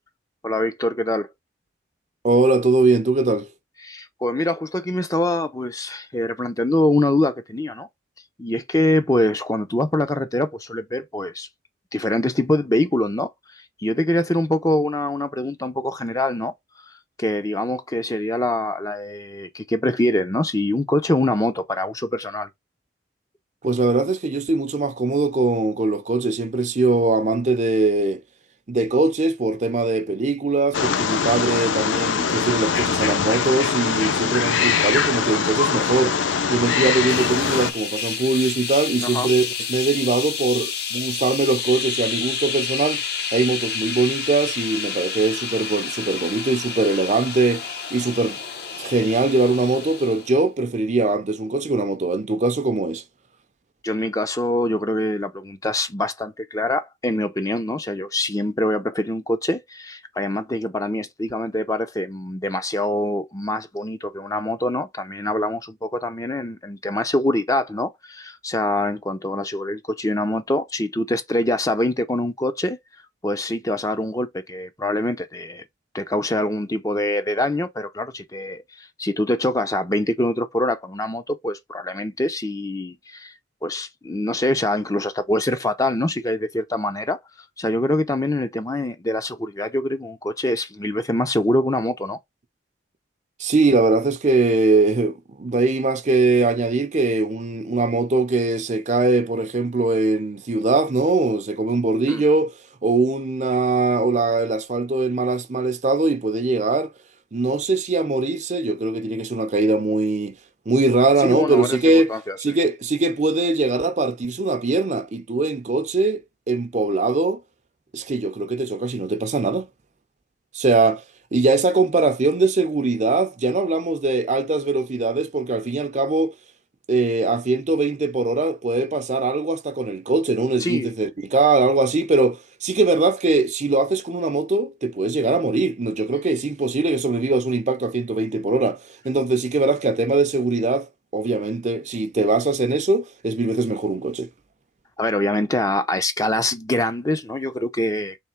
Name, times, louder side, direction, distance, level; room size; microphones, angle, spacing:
voice 1, 0.4-1.3 3.8-7.9 8.4-11.5 11.9-16.5 16.8-16.9 17.2-22.5 39.0-39.3 53.8-72.8 73.2-75.6 75.9-83.3 83.6-87.2 87.6-92.2 102.1-102.2 111.2-112.5 130.6-130.9 145.0-148.2, left 1 dB, 20° left, 0.5 m, -24 dB
voice 2, 2.2-3.5 23.6-28.2 28.7-36.2 36.5-43.0 43.3-48.4 48.8-53.0 93.4-102.5 102.8-106.9 107.3-110.3 110.7-112.1 112.4-116.2 116.5-117.4 117.9-119.7 120.5-121.0 121.3-126.3 126.9-144.3, right 3 dB, 40° right, 0.5 m, -21 dB
Wild animals, 30.7-37.7, left 6 dB, 85° left, 0.5 m, -22 dB
sound 1, 37.1-50.4, left 6 dB, 55° left, 1.0 m, -29 dB
3.5 x 3.2 x 4.3 m
head